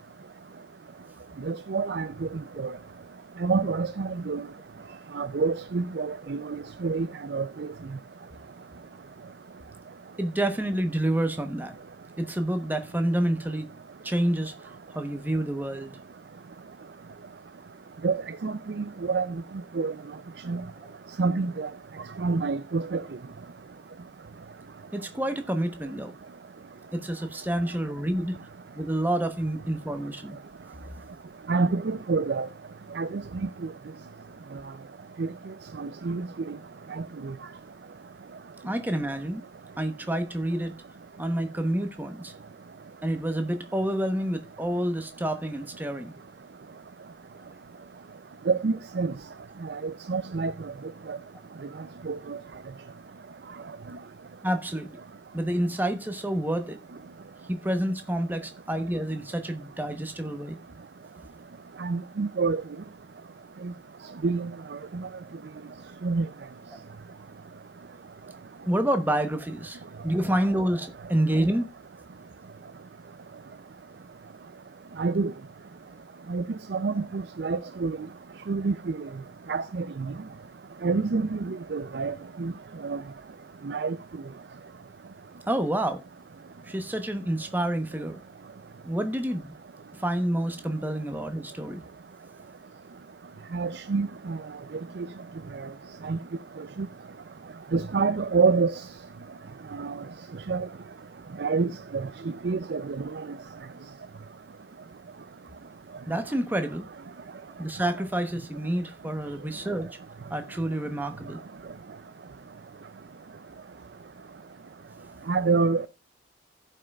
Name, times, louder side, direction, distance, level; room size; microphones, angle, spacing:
voice 1, 1.4-2.1 2.6-2.7 3.4-4.4 5.1-7.7 18.0-19.3 19.8-19.9 20.5-20.6 21.2-21.7 22.2-23.0 31.5-32.5 33.0-33.5 35.2-35.3 35.8-36.3 48.5-49.1 49.8-50.5 51.1-51.2 52.1-52.4 61.8-62.6 64.2-64.5 66.0-66.3 75.0-75.3 76.3-76.4 76.7-78.0 78.5-78.7 79.5-80.1 80.8-82.5 82.8-83.0 83.7-84.0 93.5-94.4 96.0-96.2 96.8-96.9 97.7-98.8 99.8-99.9 100.5-100.7 101.4-102.1 102.4-103.1 115.3-115.9, right 4 dB, 55° right, 0.4 m, -27 dB
voice 2, 10.2-11.7 12.2-13.6 14.0-16.0 20.8-20.9 24.9-26.1 26.9-28.4 28.8-30.4 38.6-39.4 39.8-40.7 41.2-42.3 43.0-46.1 54.4-55.0 55.3-56.8 57.5-60.6 68.7-71.7 85.5-86.0 86.6-88.2 88.8-89.5 89.9-91.8 106.1-106.9 107.6-110.0 110.3-111.4, right 1 dB, 10° right, 1.0 m, -28 dB
16.5 x 5.5 x 2.3 m
head